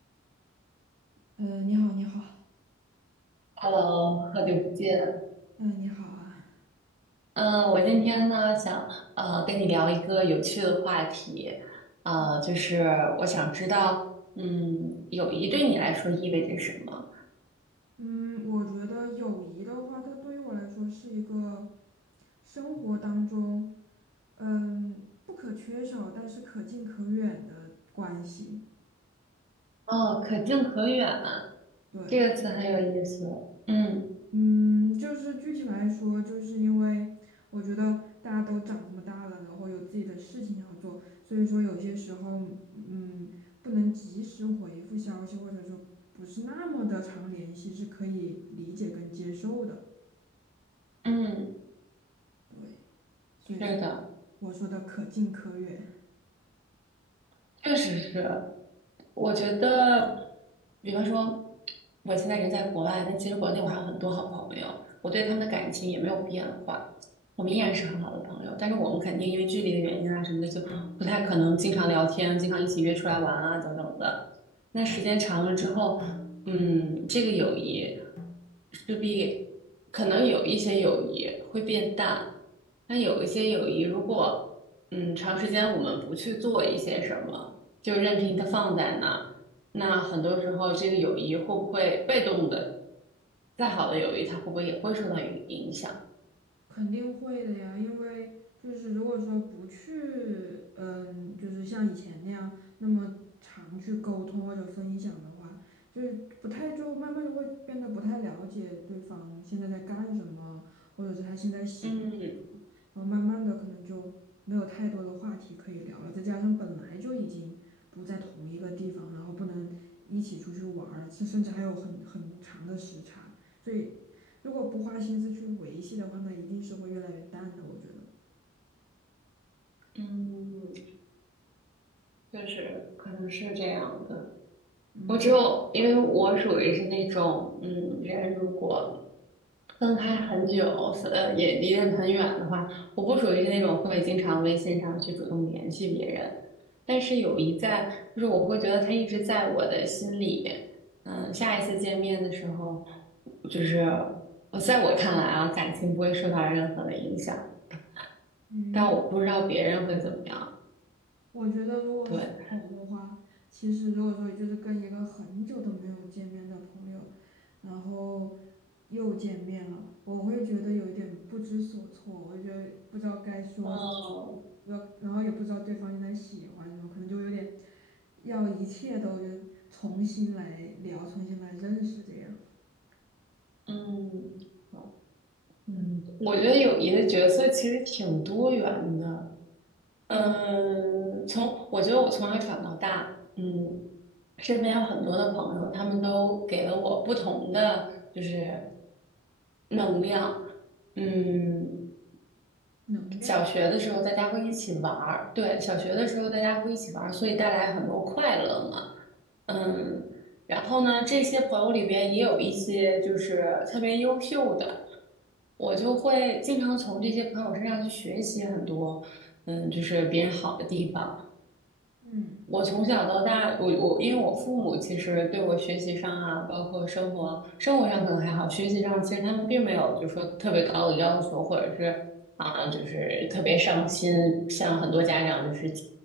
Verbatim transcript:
呃，你好，你好。Hello，好久不见。嗯、你好啊。嗯、我今天呢想呃跟你聊一个有趣的话题，呃，就是我想知道，嗯，友谊对你来说意味着什么？嗯，我觉得友谊的话，它对于我来说是一个生活当中，嗯，不可缺少，但是可近可远的关系。哦，可近可远啊，这对。个词很有意思。嗯嗯，就是具体来说，就是因为我觉得大家都长这么大了，然后有自己的事情要做，所以说有些时候，嗯，不能及时回复消息，或者说不是那么的常联系，是可以理解跟接受的。嗯，对。所以说是的，我说的可近可远。确实是。我觉得，比方说，我现在人在国外，但其实国内我还有很多好朋友，我对他们的感情也没有变化，我们依然是很好的朋友。但是我们肯定因为距离的原因啊什么的，就不太可能经常聊天，经常一起约出来玩啊等等的。那时间长了之后，嗯，这个友谊势必可能有一些友谊会变淡，但有一些友谊如果嗯长时间我们不去做一些什么。就任凭它放在那，那很多时候这个友谊会不会被动的，再好的友谊它会不会也会受到影影响？肯定会的呀，因为就是如果说不去，嗯，就是像以前那样那么常去沟通或者分享的话，就是不太就慢慢就会变得不太了解对方现在在干什么，或者是他现在喜欢什嗯，么，然后慢慢的可能就没有太多的话题可以聊了，再加上本来就已经不在同一个地方，然后不能一起出去玩儿，甚甚至还有很很长的时差，所以如果不花心思去维系的话，那一定是会越来越淡的，我觉得。嗯，就是可能是这样的。我只嗯。有因为我属于是那种嗯人，如果分开很久，呃，也离得很远的话，我不属于是那种会经常微信上去主动联系别人。但是友谊在，就是我会觉得他一直在我的心里。嗯，下一次见面的时候，就是我在我看来啊，感情不会受到任何的影响，但嗯，我不知道别人会怎么样。我觉得如果是对，我的话，其实如果说就是跟一个很久都没有见面的朋友，然后又见面了，我会觉得有一点不知所措，我会觉得不知道该说什么，哦，不知道，然后也不知道对方现在喜欢什么，可能就有点要一切都重新来聊，重新来认识这样。嗯，好，嗯，我觉得友谊的角色其实挺多元的。嗯，从我觉得我从小长到大，嗯，身边有很多的朋友，他们都给了我不同的就是能量。嗯，能量。小学的时候大家会一起玩儿，对，小学的时候大家会一起玩儿，所以带来很多快乐嘛。嗯，然后呢，这些朋友里边也有一些就是特别优秀的，我就会经常从这些朋友身上去学习很多，嗯，就是别人好的地方。嗯。我从小到大，我我因为我父母其实对我学习上啊，包括生活生活上可能还好，学习上其实他们并没有就说特别高的要求，或者是啊就是特别上心，像很多家长就是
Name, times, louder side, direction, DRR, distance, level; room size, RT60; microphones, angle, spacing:
voice 1, 1.4-2.4 5.6-6.5 12.2-12.3 18.0-21.7 22.4-23.7 24.4-28.6 31.9-32.2 34.3-43.4 43.6-45.8 46.1-49.8 52.5-52.8 53.4-53.8 54.4-55.9 96.7-98.3 98.6-112.0 112.5-112.6 112.9-114.1 114.5-117.6 117.9-128.1 134.9-135.3 158.5-159.3 161.3-163.2 163.5-168.4 168.9-173.9 174.2-174.3 174.7-178.0 178.2-182.4 190.1-190.3 202.9-203.3 222.0-222.5, left 1 dB, 80° right, 3 dB, 0.9 m, -34 dB
voice 2, 3.6-5.2 7.4-11.8 12.0-14.1 14.4-17.2 29.9-31.4 32.1-34.1 51.0-51.5 53.6-54.0 57.6-58.4 59.2-60.1 60.8-61.4 62.0-64.8 65.0-66.8 67.4-74.2 74.7-76.2 76.5-78.0 78.7-79.4 79.9-82.3 82.9-84.4 84.9-87.5 87.8-89.2 89.7-92.7 93.6-96.0 111.8-112.3 129.9-130.8 132.3-134.3 135.1-138.9 139.8-146.3 146.9-150.6 151.0-153.0 153.4-154.1 154.5-157.4 158.0-158.1 158.7-160.5 162.1-162.3 173.6-174.4 183.7-184.4 184.7-184.8 185.7-189.3 190.1-193.1 193.4-193.8 194.4-198.7 199.7-200.5 201.0-201.8 203.2-209.0 209.5-210.1 210.5-214.8 215.6-219.2 219.5-221.2 222.5-232.0 232.4-235.8, right 2 dB, 35° right, 3 dB, 1.3 m, -27 dB
sound 1, 70.7-71.3 73.1-73.8 74.9-75.5 76.0-76.8 78.2-78.5 80.0-80.6, left 1 dB, 40° left, 1.6 m, -43 dB
10.0 x 7.1 x 2.7 m, 0.82 s
head